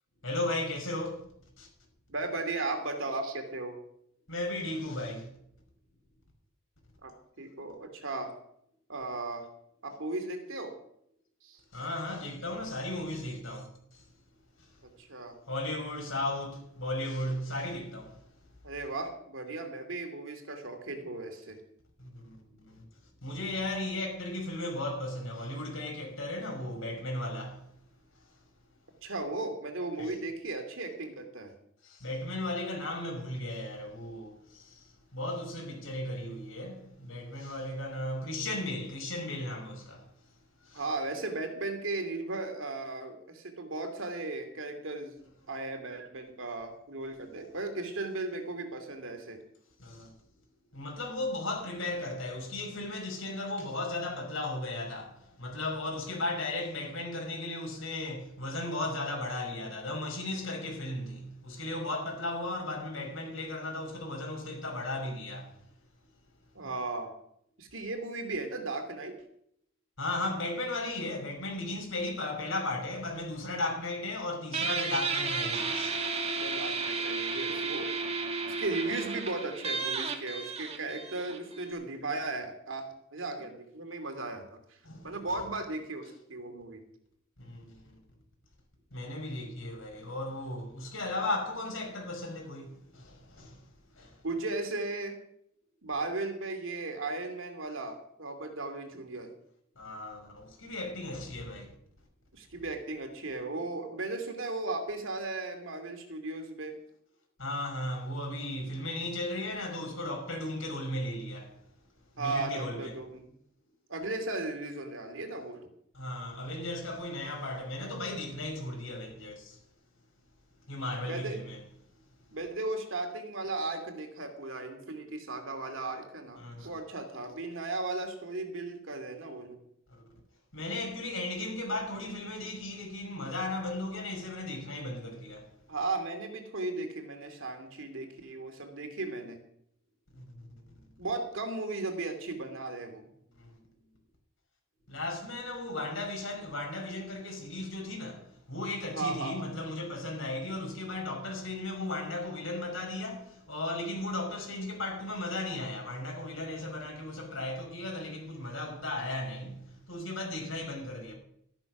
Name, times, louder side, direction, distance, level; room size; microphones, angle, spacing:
voice 1, 0.2-1.3 1.6-1.7 4.3-5.3 11.7-14.1 14.6-14.8 15.5-18.3 22.0-22.8 23.2-27.7 28.2-28.4 30.0-30.1 31.8-40.1 40.6-40.8 49.8-50.2 50.7-65.6 66.6-66.7 70.0-76.0 84.8-85.2 87.4-88.0 88.9-94.2 99.8-101.8 107.4-111.6 112.2-112.9 115.9-119.6 120.7-121.6 126.4-126.7 129.9-130.2 130.5-135.6 140.1-140.5 140.8-140.9 143.3-143.7 144.9-161.1, left 2 dB, 80° left, 5.3 m, -36 dB
voice 2, 2.1-3.8 7.0-8.3 8.9-9.5 9.8-10.7 11.4-11.6 15.0-15.4 18.6-21.6 29.0-31.5 40.7-45.2 45.5-49.4 66.5-67.1 67.6-69.2 76.3-77.9 78.5-84.6 85.0-86.8 94.2-95.1 95.8-99.3 102.3-106.8 112.2-113.3 113.9-115.6 121.0-121.4 122.3-129.6 135.7-139.4 141.0-143.0 148.9-149.4, right 2 dB, 75° right, 2.8 m, -36 dB
Guitar, 74.5-81.7, right 4 dB, 30° right, 1.8 m, -33 dB
13.5 x 10.5 x 6.1 m
head